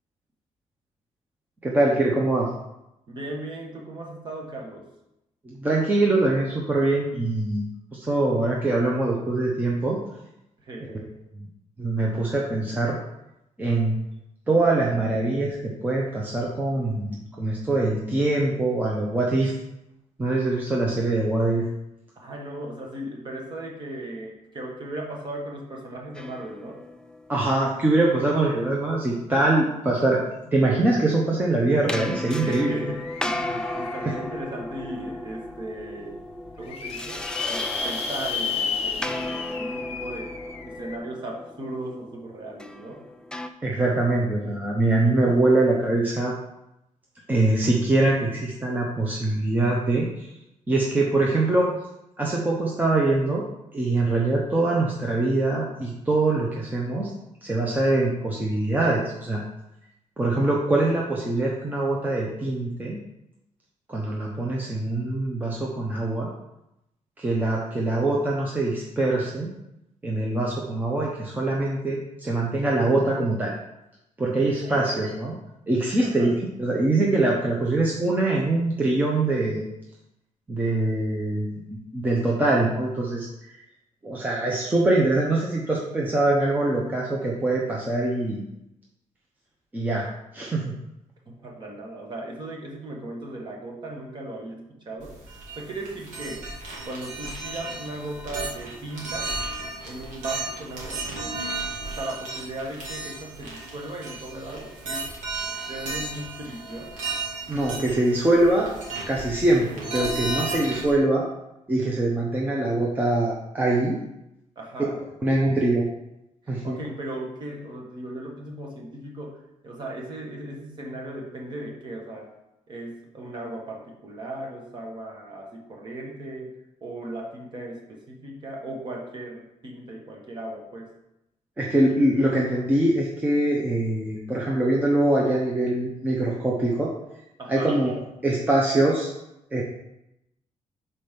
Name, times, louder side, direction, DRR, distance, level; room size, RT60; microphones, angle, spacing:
voice 1, 1.6-2.5 5.4-10.0 10.9-11.0 11.4-11.5 11.8-13.0 13.6-14.0 14.5-15.6 15.8-19.5 20.2-21.6 27.3-30.2 30.5-32.7 43.6-46.3 47.3-50.3 50.7-51.7 52.2-53.4 53.7-57.1 57.4-59.4 60.2-63.0 63.9-66.3 67.2-69.5 70.0-73.5 74.2-75.4 75.7-76.3 76.6-79.7 80.5-83.3 84.0-88.4 89.7-90.1 90.3-90.7 107.5-108.7 109.1-111.2 111.7-114.0 114.8-114.9 115.2-115.9 116.5-116.8 131.6-136.9 137.5-137.9 138.2-139.1 139.5-139.6, right 2 dB, 15° right, -3 dB, 0.8 m, -23 dB
voice 2, 3.1-4.8 10.6-10.9 16.7-16.8 22.2-26.8 28.1-28.3 32.4-36.2 36.6-40.3 40.7-43.0 74.4-75.0 76.2-76.3 91.2-96.4 96.9-99.3 99.8-101.0 101.8-105.1 105.7-106.9 110.3-110.8 114.5-115.0 116.4-122.3 122.7-126.5 126.8-130.9 137.4-137.8, right 1 dB, 35° right, -1 dB, 1.5 m, -37 dB
Khim (Thai Stringed Instrument), 26.1-28.2 31.9-43.5, left 1 dB, 5° left, 0.3 m, -35 dB
sound 1, 32.3-34.4 35.0-35.1 35.5-35.6 35.7-35.8 36.4-41.0, left 5 dB, 50° left, 0.7 m, -33 dB
sound 2, 95.0-110.9, right 2 dB, 80° right, 2.3 m, -34 dB
6.1 x 4.4 x 5.2 m, 0.87 s
cardioid pair, 165°, 13 cm